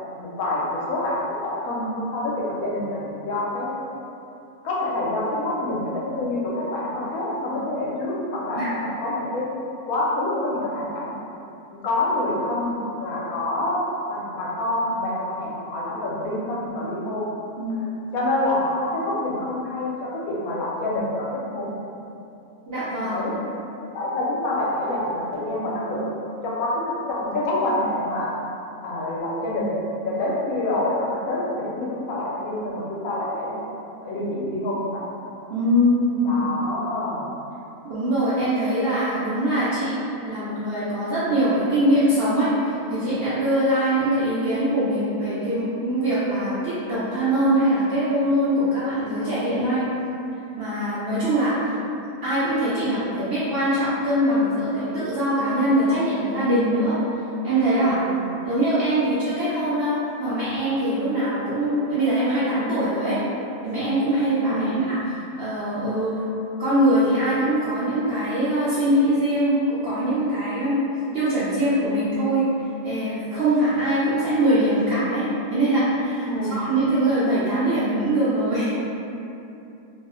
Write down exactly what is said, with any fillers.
vài cái số ảnh của họ không so với việc gia đình mình do cái có thể là do cái góc nhìn về tư duy của các bạn nó khác so với thế hệ trước, hoặc là có một cái quá khứ của những bạn khác. Có người thân là có bà con bạn bè họ đã từng ly thân và ly hôn, cho nên là cái góc nhìn không hay cho cái việc mà lập gia đình và kết hôn. Đặt hỏi tại sao chúng ta lại phải dành thời gian và năng lượng trong quá khứ, trong cái mối quan hệ mà lập gia đình, rồi đến khi rồi đến thời điểm khi chúng ta lại phải đi thân, chúng ta lại phải phải đi gì đi hôn chúng ta. Ừ. Đó. Đúng rồi, em thấy là đúng là chị là một người có rất nhiều cái kinh nghiệm sống ấy, thì chị đã đưa ra những cái ý kiến của mình về cái việc là thích độc thân hơn hay là kết hôn hơn của các bạn giới trẻ hiện nay. Mà nói chung là ai cũng thấy chị là phải biết quan trọng cân bằng giữa cái tự do cá nhân và trách nhiệm với gia đình nữa. Em thấy là giống như em thì chưa kết hôn đâu, mà mẹ em thì lúc nào cũng, bây giờ em hai mươi tám tuổi rồi ấy, thì mẹ em cũng hay bảo em là uh, ừ, con người thì ai cũng có những cái uh, suy nghĩ riêng, cũng có những cái tiêu chuẩn riêng của mình thôi, để không phải ai cũng sẽ mười điểm cả đấy, thế nên là chọn những cái người bảy tám điểm cũng được rồi.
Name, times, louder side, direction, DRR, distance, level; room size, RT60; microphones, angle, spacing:
voice 1, 0.2-3.7 4.6-9.5 9.9-11.1 11.8-13.8 14.1-17.3 18.1-21.7 23.0-23.3 23.9-26.1 26.4-28.3 28.8-29.7 30.0-33.6 34.0-35.0 36.2-37.3 57.7-58.2 64.4-64.8 76.2-76.6, left 1 dB, 75° left, -5 dB, 1.1 m, -27 dB
voice 2, 22.7-23.2 35.5-36.4 37.9-39.9 40.2-49.8 50.6-51.7 52.2-57.0 57.4-58.0 58.4-63.2 63.6-66.2 66.6-70.8 71.1-72.5 72.8-78.7, right 1 dB, 60° right, -12 dB, 0.6 m, -22 dB
2.7 x 2.0 x 3.5 m, 2.8 s
omnidirectional pair, 1.6 m